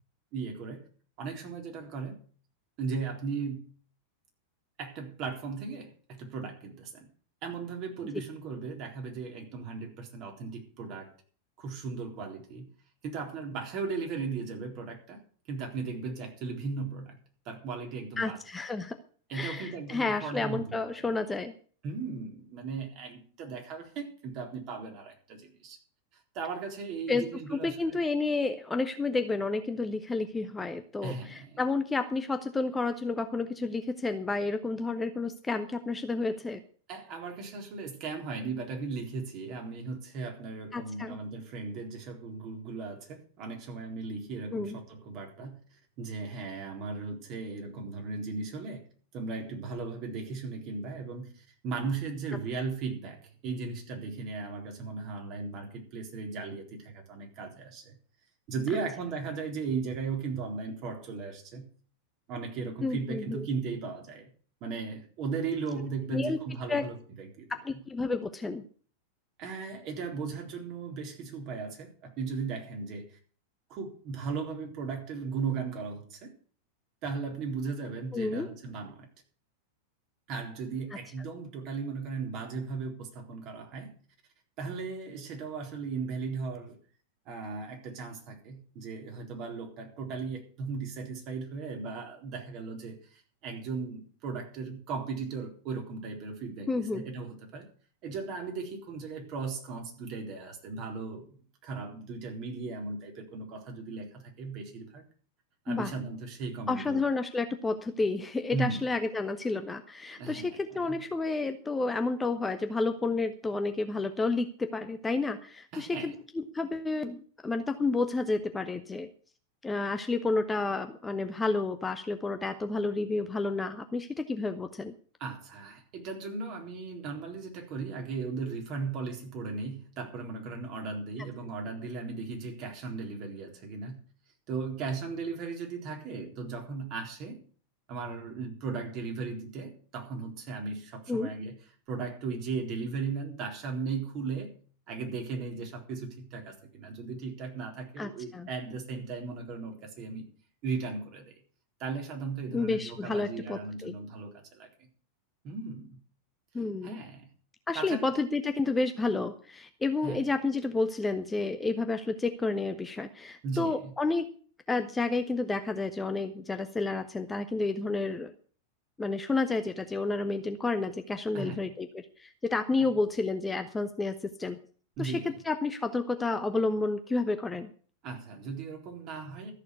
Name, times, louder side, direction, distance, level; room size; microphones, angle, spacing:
voice 1, 0.3-0.8 1.2-2.2 2.8-3.7 4.8-7.1 7.4-11.1 11.6-12.7 13.0-15.2 15.5-17.2 17.5-18.4 19.3-21.0 21.8-25.8 26.3-28.0 31.0-31.6 36.9-45.6 46.0-48.8 49.1-58.0 58.5-61.7 62.3-64.3 64.6-67.5 69.4-73.2 73.7-76.3 77.0-79.1 80.3-83.9 84.6-86.8 87.3-97.7 98.0-105.0 105.6-107.0 108.5-108.8 110.2-111.0 115.7-116.1 125.2-134.0 134.5-137.4 137.9-141.6 141.9-144.5 144.9-150.3 150.6-151.4 151.8-154.7 155.4-156.0 156.8-157.3 157.7-158.1 160.0-160.2 163.4-163.9 171.3-171.6 172.8-172.9 175.0-175.4 178.0-179.5, right 4 dB, 40° right, 3.9 m, -37 dB
voice 2, 18.2-19.0 19.3-21.5 27.1-27.2 27.5-36.6 40.7-41.2 44.5-44.8 62.8-63.5 66.1-66.4 66.7-66.8 67.5-68.6 78.1-78.5 96.7-97.1 105.7-105.9 106.7-119.1 119.6-124.9 141.1-141.3 148.0-148.5 152.5-153.9 156.5-157.0 157.7-164.3 164.7-168.3 169.0-174.6 175.0-177.7, left 3 dB, 10° left, 1.0 m, -30 dB
14.0 x 7.1 x 8.2 m
figure-of-eight pair, 90°, 0 cm